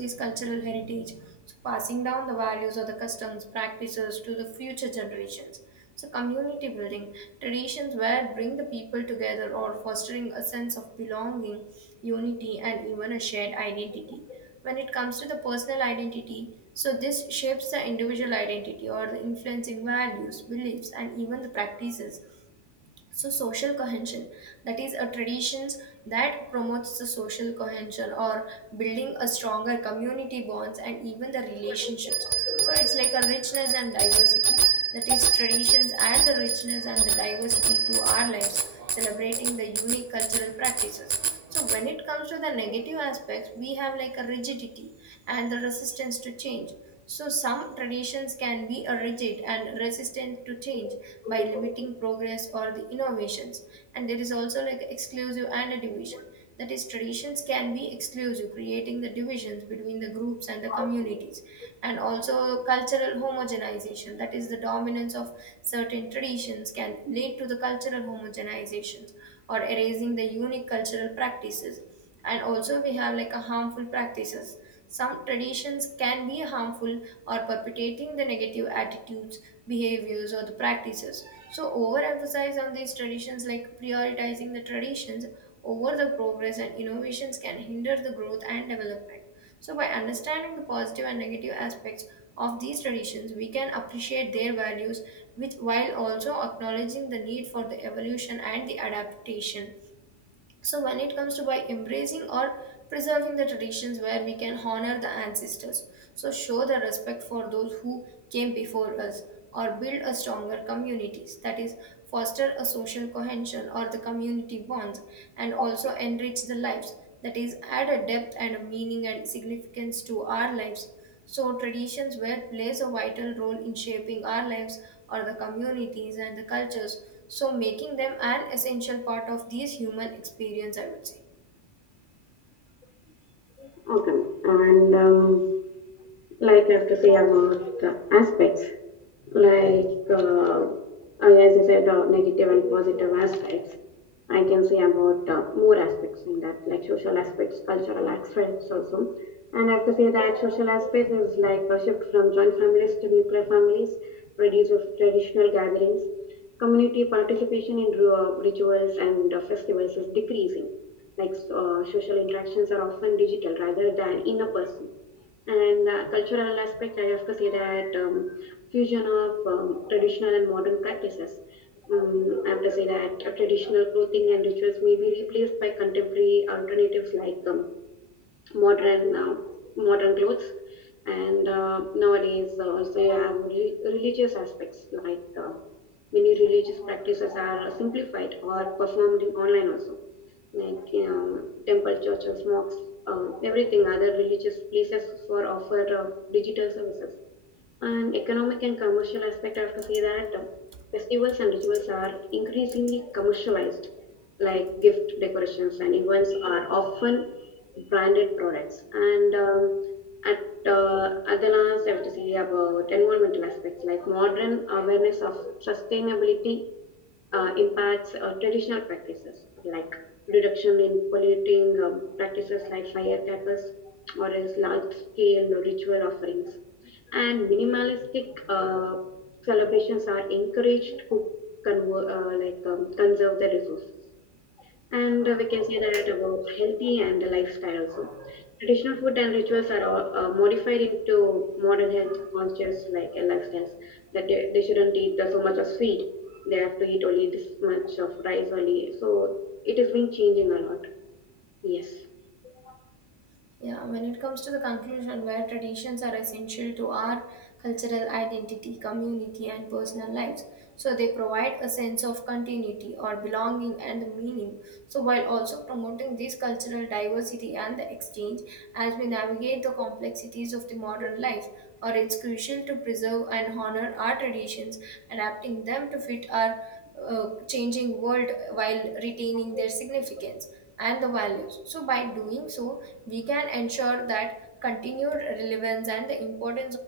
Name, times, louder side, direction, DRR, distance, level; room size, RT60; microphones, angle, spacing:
voice 1, 0.0-5.5 6.0-14.2 14.6-16.5 16.8-22.2 23.2-34.6 34.9-46.7 47.1-56.2 56.6-71.8 72.2-85.3 85.6-99.7 100.6-108.0 108.3-109.2 109.5-116.9 117.2-120.9 121.3-127.0 127.3-131.2 235.2-236.0 237.9-238.4 239.5-239.7 242.1-242.3 253.6-260.4 260.8-271.5 271.8-280.4 280.8-286.8, right 4 dB, 80° right, 7 dB, 1.2 m, -30 dB
Bicycle bell, 32.1-41.8, right 8 dB, 55° right, 0.5 m, -24 dB
voice 2, 51.2-51.7 60.7-60.9 133.6-135.4 136.4-138.8 139.3-140.8 141.2-143.6 144.3-149.1 149.5-153.9 154.4-156.0 156.6-160.7 161.2-164.9 165.5-171.3 171.9-177.7 178.5-179.4 179.8-180.5 181.1-185.6 186.1-189.8 190.5-192.7 193.1-197.1 197.8-200.5 200.9-203.8 204.4-207.3 207.7-208.6 208.9-209.7 210.2-210.4 210.6-216.6 217.3-219.2 219.6-219.9 220.3-223.6 224.1-226.5 226.9-229.0 229.4-231.2 231.6-233.8 234.9-246.1 246.4-249.3 249.6-250.8 251.6-252.0 271.0-271.1 279.5-279.7, left 4 dB, 50° left, 6 dB, 0.8 m, -23 dB
15.0 x 6.0 x 2.3 m, 0.99 s
omnidirectional pair, 1.2 m